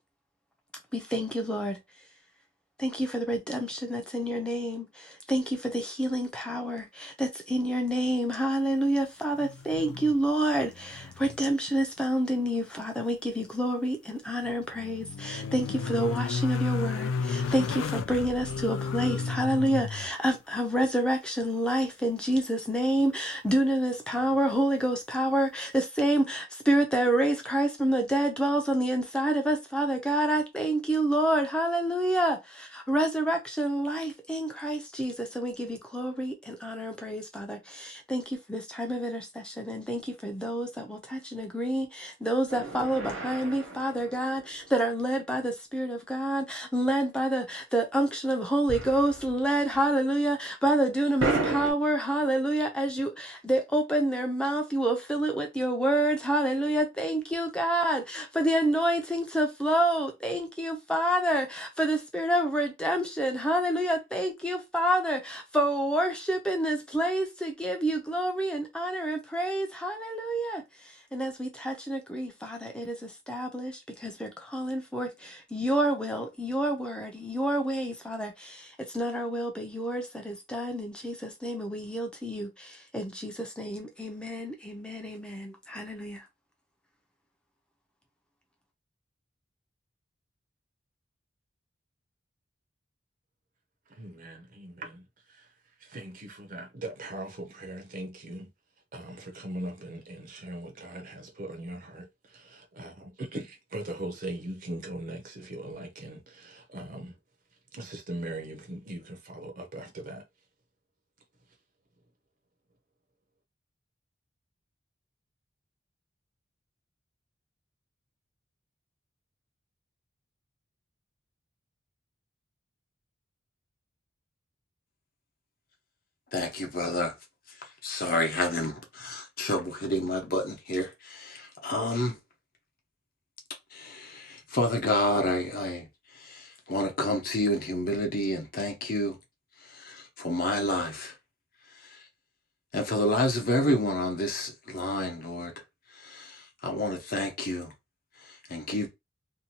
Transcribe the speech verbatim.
We thank you, Lord. Thank you for the redemption that's in your name. Thank you for the healing power that's in your name. Hallelujah, Father. Thank you, Lord. Redemption is found in you, Father. We give you glory and honor and praise. Thank you for the washing of your word. Thank you for bringing us to a place, hallelujah, of, of resurrection life in Jesus' name. Dunamis power, Holy Ghost power, the same Spirit that raised Christ from the dead dwells on the inside of us, Father God. I thank you, Lord. Hallelujah. Resurrection life in Christ Jesus. And we give you glory and honor and praise, Father. Thank you for this time of intercession. And thank you for those that will touch and agree, those that follow behind me, Father God, that are led by the Spirit of God, led by the, the unction of the Holy Ghost, led, hallelujah, by the dunamis power, hallelujah. As you they open their mouth, you will fill it with your words, hallelujah. Thank you, God, for the anointing to flow. Thank you, Father, for the spirit of redemption. Hallelujah. Thank you, Father, for worship in this place to give you glory and honor and praise. Hallelujah. And as we touch and agree, Father, it is established because we're calling forth your will, your word, your ways, Father. It's not our will, but yours that is done in Jesus' name, and we yield to you. In Jesus' name, amen, amen, amen. Hallelujah. Amen. Amen. Thank you for that that powerful prayer. Thank you um, for coming up and, and sharing what God has put on your heart. Um, Brother Jose, you can go next if you would like, and um, Sister Mary, you can you can follow up after that. Thank you, brother. Sorry, having trouble hitting my button here. Um, Father God, I, I want to come to you in humility and thank you for my life and for the lives of everyone on this line, Lord. I want to thank you and give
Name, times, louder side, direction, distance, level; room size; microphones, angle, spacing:
voice 1, 0.9-1.8 2.8-70.6 71.1-86.2, right 1 dB, 5° left, 0.4 m, -28 dB
sound 1, 9.3-10.3 10.6-11.4 11.7-11.8 14.3-20.1 23.0-23.1, left 5 dB, 80° left, 0.3 m, -33 dB
sound 2, 42.5-44.9 48.7-49.4 49.7-49.8 51.2-51.7, right 2 dB, 80° right, 0.9 m, -32 dB
voice 2, 93.9-95.5 95.8-98.5 98.9-107.2 107.7-110.2, right 1 dB, 45° right, 0.5 m, -40 dB
voice 3, 126.3-127.1 127.8-132.2 133.7-135.9 136.1-139.2 139.6-141.1 141.8-142.0 142.7-145.5 145.9-147.7 148.2-148.9, left 1 dB, 45° left, 0.8 m, -29 dB
2.7 x 2.2 x 2.8 m
head